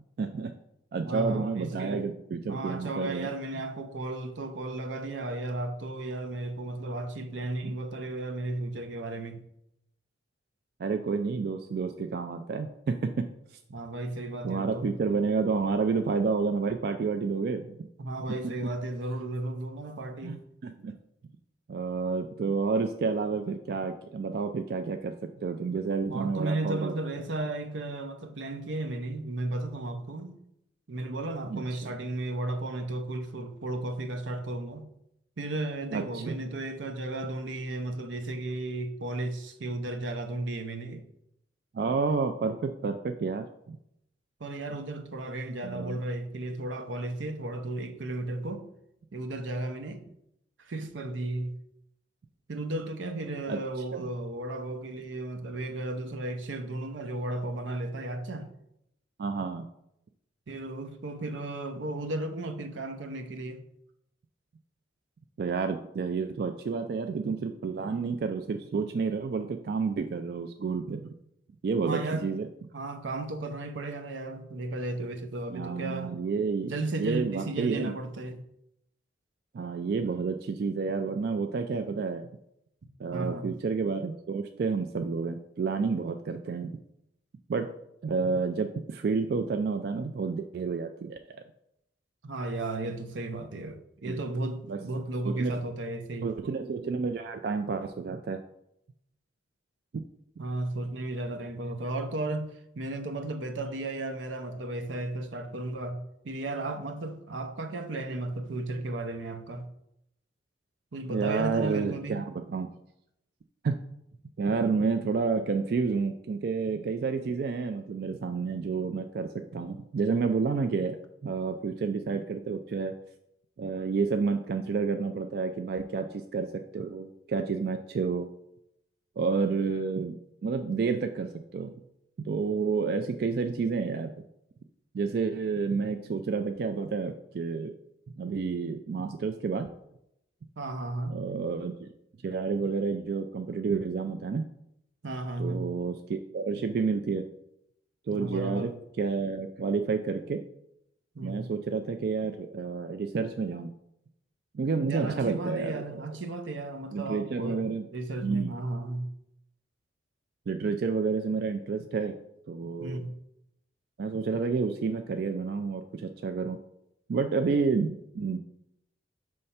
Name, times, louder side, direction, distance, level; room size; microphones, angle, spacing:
voice 1, 0.2-0.5 0.9-3.3 10.8-13.3 14.4-17.8 20.2-20.9 21.7-25.1 25.4-27.0 31.5-31.9 35.9-36.4 41.7-43.8 45.6-46.0 53.5-53.6 53.9-54.1 59.2-59.6 65.4-71.1 71.6-72.5 75.5-76.7 77.0-77.9 79.5-82.3 83.0-86.7 87.5-87.7 88.0-91.4 94.0-94.2 94.7-94.8 95.3-95.6 96.2-98.4 111.1-112.7 113.6-113.8 114.4-122.9 123.6-128.3 129.2-131.7 132.2-134.1 134.9-137.7 138.2-139.7 141.1-141.9 142.2-144.4 145.4-147.2 148.1-148.7 149.0-150.4 151.2-153.7 154.5-156.0 156.9-157.9 158.2-158.6 160.5-162.1 162.5-163.0 164.0-166.6 167.1-168.4, right 5 dB, 55° right, 0.3 m, -30 dB
voice 2, 1.0-2.0 2.5-9.4 13.7-14.9 18.0-20.4 26.1-30.3 30.9-34.9 35.4-41.0 44.4-48.6 49.1-50.0 50.6-51.6 52.5-58.5 60.5-63.6 71.9-72.3 72.7-76.1 76.6-78.4 83.1-83.5 92.2-96.3 100.4-109.7 110.9-112.2 140.6-141.2 145.0-145.7 148.1-148.8 151.1-151.5 154.9-159.1 162.8-163.2, right 2 dB, 85° right, 0.7 m, -34 dB
5.5 x 3.2 x 5.6 m
head